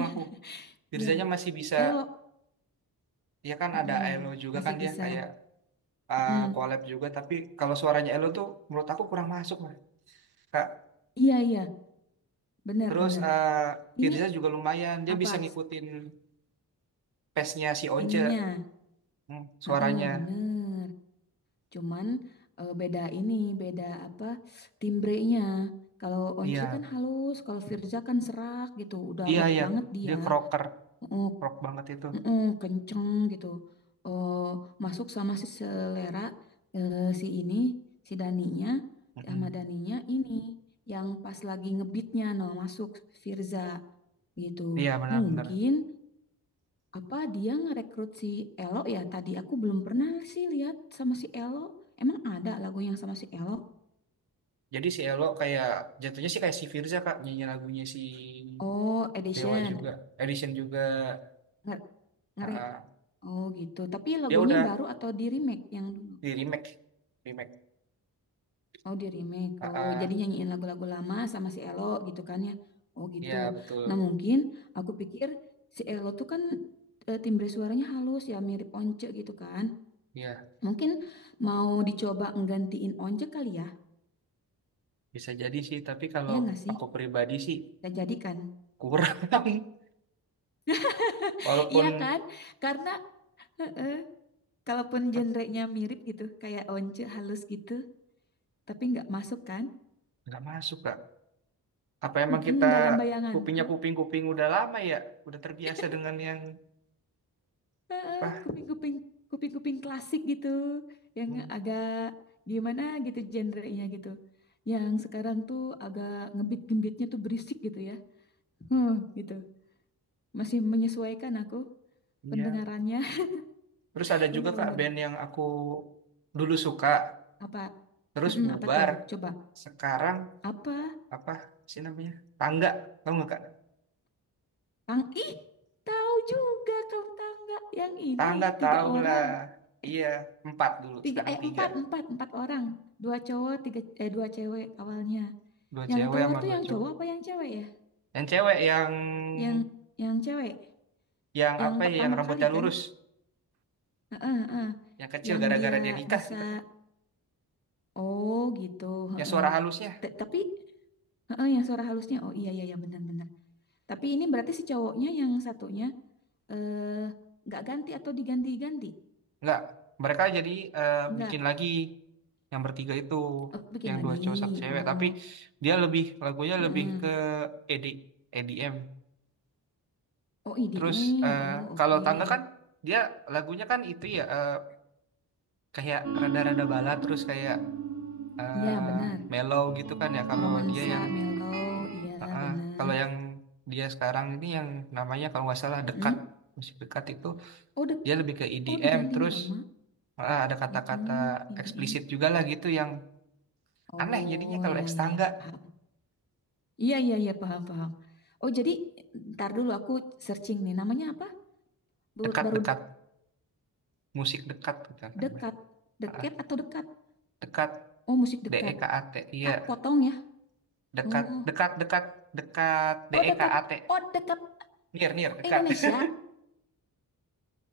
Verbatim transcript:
aku. Firzanya Iya. masih bisa, Elo. ya kan ada Mm-mm. Elo juga kan Masih dia bisa. kayak uh, Mm. collab juga, tapi kalau suaranya Elo tuh menurut aku kurang masuk lah, Kak. Iya, iya. Terus Benar-benar. uh, Ini Firza juga lumayan, dia bisa apa? ngikutin pace-nya si Once, Ininya. hmm, Heeh, suaranya. bener. Cuman eh, beda ini, beda apa? Timbrenya. Kalau Once kan Iya, halus, kalau Firza kan serak gitu. Udah iya, rock iya, banget dia dia. crocker, Oh, rock banget itu. mm, kenceng gitu. Oh, masuk sama si selera eh, si ini, si Daninya, sama Mm-mm. Daninya ini yang pas lagi ngebeatnya no masuk Firza gitu. Iya, benar-benar. Mungkin apa dia ngerekrut si Elo ya? Tadi aku belum pernah sih lihat sama si Elo. Emang ada lagu yang sama si Elo? Jadi si Elo kayak jatuhnya sih kayak si Firza Kak, nyanyi lagunya si Oh, Dewa juga, edition. Edition juga. Nge- ngere. uh, Oh gitu. Tapi dia lagunya udah baru atau di remake yang dulu? di remake, remake. Oh di remake. Uh, Oh jadi uh, nyanyiin lagu-lagu lama sama si Elo gitu kan ya? Oh gitu. ya betul. Nah mungkin aku pikir si Elo tuh kan eh, timbre suaranya halus ya mirip Once gitu kan? Ya, Mungkin mau dicoba nggantiin Once kali ya? bisa jadi sih, tapi kalau Iya nggak sih? aku pribadi sih Gak jadi kan? kurang. Iya Walaupun kan? Karena heeh, kalaupun genrenya mirip gitu, kayak Once halus gitu, tapi nggak masuk kan? nggak masuk Kak. Apa emang kita Mm-mm, dalam kupingnya bayanganku, kuping-kuping udah lama ya, udah terbiasa dengan yang heeh, apa? kuping-kuping kuping-kuping klasik gitu, yang Hmm, agak gimana gitu genrenya gitu. Yang sekarang tuh agak ngebit-ngebitnya tuh berisik gitu ya. Huh, gitu. Masih menyesuaikan aku iya. pendengarannya. Terus ada juga Kak Bener. band yang aku dulu suka, Apa? terus Mm-mm, apa tuh? bubar. Coba. Sekarang Apa? apa sih namanya? Tangga, tahu nggak Kak? Tang ih, tahu juga kau tangga yang ini Tangga tiga tahu lah. orang. Iya, empat dulu, Tiga sekarang eh tiga. empat empat empat orang. Dua cowok, tiga eh dua cewek awalnya. Dua Yang cewek keluar sama tuh dua yang cowok cowok. apa yang cewek ya? Yang cewek yang Yang yang cewek, yang yang apa ya, yang pertama kali rambutnya kan? lurus, Heeh, heeh. yang kecil Yang dia gara-gara dia nikah bisa gitu. oh gitu, Yang heeh. suara halusnya. T- Tapi heeh, yang suara halusnya oh iya iya iya benar-benar. Tapi ini berarti si cowoknya yang satunya eh nggak ganti atau diganti-ganti? Enggak, mereka jadi eh, bikin Enggak. lagi yang bertiga itu, Oh, bikin yang dua lagi. cowok satu cewek, tapi Oh, dia lebih lagunya lebih ke mm-mm. E D, E D M. Oh, Terus E D M. eh, Oh, kalau oke. Tangga kan dia lagunya kan itu ya eh, kayak rada-rada balad, terus kayak Iya, eh benar. mellow gitu kan ya. Kalau dia Romansa, yang mellow, iya eh, eh, kalau benar. yang dia sekarang ini yang namanya kalau nggak salah dekat, Mm-mm. musik dekat itu Oh, dek. dia lebih ke Oh, E D M, diganti terus nama. eh, ada kata-kata Oh, eksplisit E D M. juga lah gitu yang aneh jadinya Oh, kalau iya eks iya. tangga. Paham. Iya, iya, iya, paham, paham. Oh, jadi ntar dulu aku searching nih. Namanya apa? Baru, baru Dekat-dekat, musik dekat gitu kan. dekat. Ah, Deket atau dekat? dekat, Oh, musik D E dekat. K A T, iya, Kak, potong ya. dekat, Oh, dekat, dekat, dekat, D oh E K dekat. A T, Oh, dekat. near, near, dekat. Indonesia.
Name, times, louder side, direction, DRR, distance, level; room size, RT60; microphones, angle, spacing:
voice 1, 0.0-1.2 1.8-2.0 3.8-4.2 4.5-5.1 6.3-6.6 11.2-11.7 12.6-13.2 14.0-14.2 15.1-15.4 18.0-18.6 19.8-20.9 21.7-22.2 22.6-25.7 26.0-30.3 31.1-31.3 32.2-33.6 34.0-36.3 36.7-37.7 38.1-38.8 39.2-40.5 40.9-42.9 43.2-43.8 44.4-44.8 45.1-45.8 46.9-51.7 52.0-53.6 58.6-59.8 61.6-61.8 62.4-62.6 63.2-66.2 68.8-72.5 73.0-74.4 74.7-75.4 75.8-76.6 77.1-79.7 80.6-83.7 86.3-86.8 87.8-88.4 90.7-93.0 93.6-94.0 94.7-97.8 98.8-99.7 102.3-103.7 107.9-109.0 109.4-110.8 111.2-112.1 112.5-114.2 114.7-118.0 118.7-119.4 120.3-121.7 122.3-123.4 124.1-124.8 127.4-127.7 128.3-129.3 130.4-130.9 134.9-135.3 135.9-139.3 141.0-142.7 143.0-145.3 145.9-147.7 149.4-149.6 150.0-150.5 151.6-152.7 154.2-154.7 155.2-156.6 158.0-159.5 160.3-160.4 161.4-163.3 163.9-165.9 166.5-167.1 167.5-168.9 171.1-171.3 173.5-175.1 176.6-177.0 180.4-182.3 188.5-189.2 190.4-193.0 195.9-196.2 197.8-197.9 198.7-199.6 200.7-202.0 203.9-205.2 206.8-207.9 208.4-208.8 209.1-211.3 212.2-212.7 215.1-215.5 216.0-216.8 218.1-218.7 219.4-220.2 221.0-221.4 223.1-223.5 223.9-224.4 225.4-226.0, left 2 dB, 25° left, 5 dB, 1.2 m, -31 dB
voice 2, 0.9-2.0 3.4-5.3 6.1-9.8 10.5-10.7 12.9-16.1 17.4-18.4 19.3-20.2 26.4-26.8 29.3-29.7 30.0-30.7 31.4-32.2 39.3-39.5 44.8-45.4 54.7-58.6 59.4-61.2 62.4-62.8 64.3-64.7 66.2-66.7 67.3-67.5 69.6-70.1 73.2-73.9 80.2-80.4 85.1-86.4 86.8-87.6 88.8-89.6 91.5-92.1 100.3-101.0 102.0-103.0 103.3-106.6 108.2-108.4 111.3-111.5 122.2-122.6 123.9-125.8 126.3-127.1 128.2-129.0 129.8-130.3 131.1-133.5 138.2-139.5 139.8-141.7 145.7-146.9 148.1-149.7 151.3-152.9 155.0-156.6 159.2-160.0 169.4-169.6 170.0-171.9 172.5-173.5 173.8-178.0 178.3-178.9 180.8-182.5 182.8-184.6 185.7-187.6 188.4-191.2 192.2-196.1 196.6-197.6 198.1-199.5 200.2-203.0 204.0-205.4 212.3-212.8 214.1-215.3 216.1-216.3 217.4-217.8 218.5-219.6 220.9-223.8 224.9-226.1, right 7 dB, 90° right, 10 dB, 0.9 m, -30 dB
sound 1, 186.0-192.1, right 7 dB, 45° right, 2.1 m, -34 dB
20.5 x 7.7 x 8.8 m, 0.83 s
wide cardioid pair, 135°, 37 cm